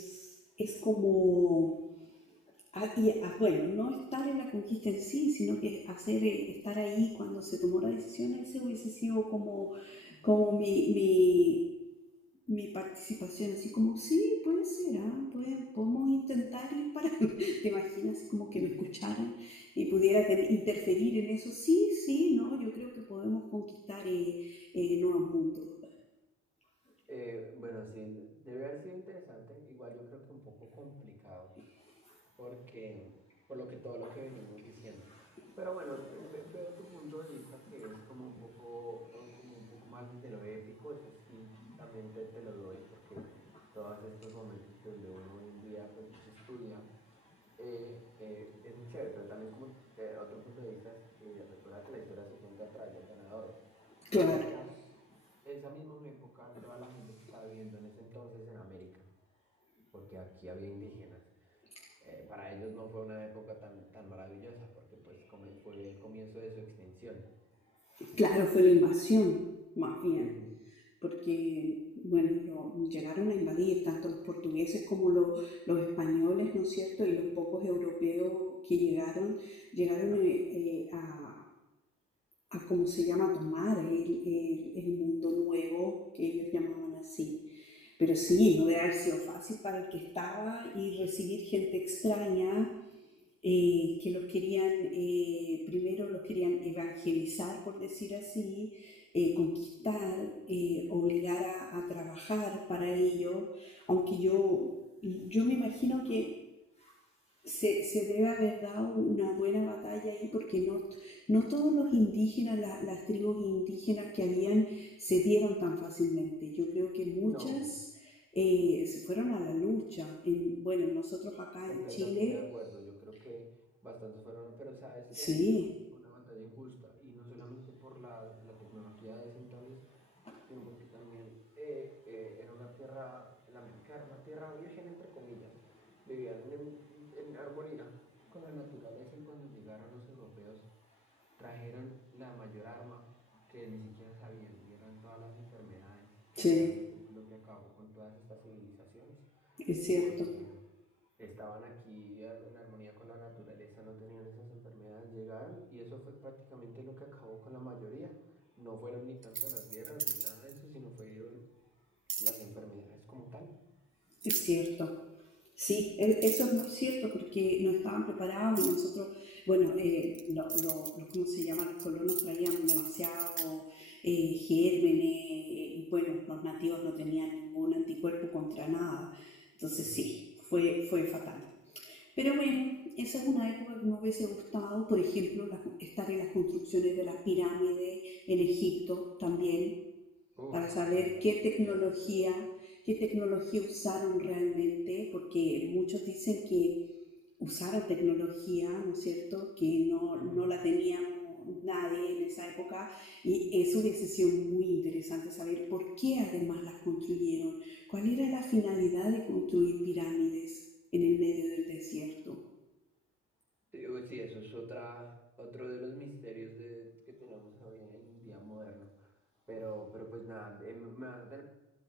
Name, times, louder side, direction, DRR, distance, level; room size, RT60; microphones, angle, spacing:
voice 1, 0.0-1.7 2.7-11.6 12.5-25.7 54.0-54.4 67.9-69.4 69.8-70.3 71.0-81.4 82.5-92.7 93.4-104.7 105.0-106.3 106.8-106.9 107.4-117.6 118.0-122.3 125.1-125.7 130.2-130.4 146.3-146.7 149.7-150.3 164.2-164.9 165.6-180.1 180.4-181.5 181.7-189.7 190.5-196.7 197.4-210.6 210.9-212.4, left 2 dB, 20° left, 0 dB, 2.4 m, -32 dB
voice 2, 18.5-18.8 27.1-31.5 32.4-33.2 33.5-43.4 43.7-46.9 47.6-53.6 54.1-54.8 55.4-59.1 59.9-61.6 62.0-67.2 70.1-70.5 117.2-117.7 121.7-123.5 123.8-130.1 130.5-137.9 138.3-140.6 141.4-143.1 143.5-149.7 150.0-150.6 151.2-161.4 162.2-163.5 179.7-180.0 190.4-192.3 200.2-200.5 213.7-219.1 219.5-221.4, right 1 dB, 5° right, -4 dB, 7.2 m, -48 dB
sound 1, 159.2-160.6 162.1-162.4 164.2-164.7 165.6-165.7 166.0-167.1 168.6-168.8 169.7-173.5, right 6 dB, 40° right, 1.9 m, -35 dB
24.5 x 12.5 x 4.1 m, 1.0 s
cardioid pair, 90°, 30 cm